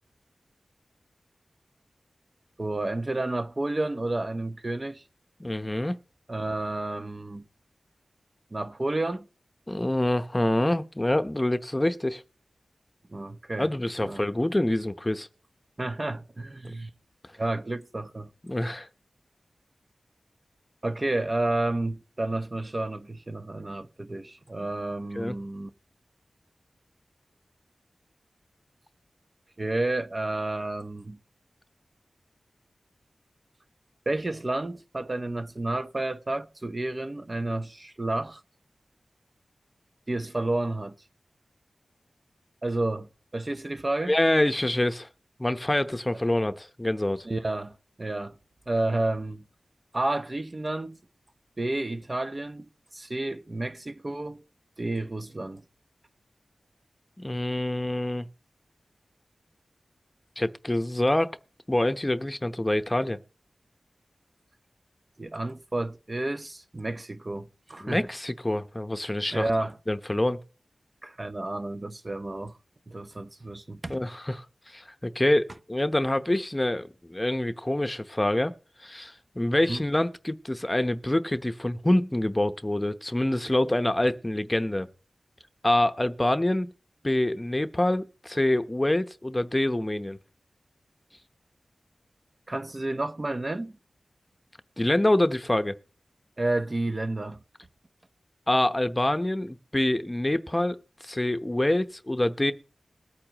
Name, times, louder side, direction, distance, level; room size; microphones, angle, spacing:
voice 1, 2.6-5.0 6.3-7.5 8.5-9.3 13.1-13.7 14.0-14.2 15.8-16.9 17.4-18.3 20.8-25.7 29.6-31.2 34.1-38.4 40.1-40.9 42.6-44.1 47.2-48.3 48.7-49.4 49.9-51.0 51.6-54.4 54.8-55.6 65.2-68.0 69.3-69.8 71.0-72.6 72.9-74.0 79.7-79.8 92.5-93.8 96.4-97.4, right 2 dB, 40° right, 0.9 m, -31 dB
voice 2, 5.4-6.0 9.7-12.2 13.6-15.3 16.6-16.7 18.5-18.9 24.6-24.7 25.2-25.4 44.1-45.1 45.4-47.3 57.2-58.3 60.4-61.4 61.7-63.2 67.8-69.4 69.9-70.4 73.9-78.5 78.8-84.9 85.6-86.7 87.0-90.2 94.8-95.7 98.5-102.5, left 1 dB, 20° left, 0.8 m, -26 dB
21.0 x 8.6 x 3.0 m
cardioid pair, 45°, 0 cm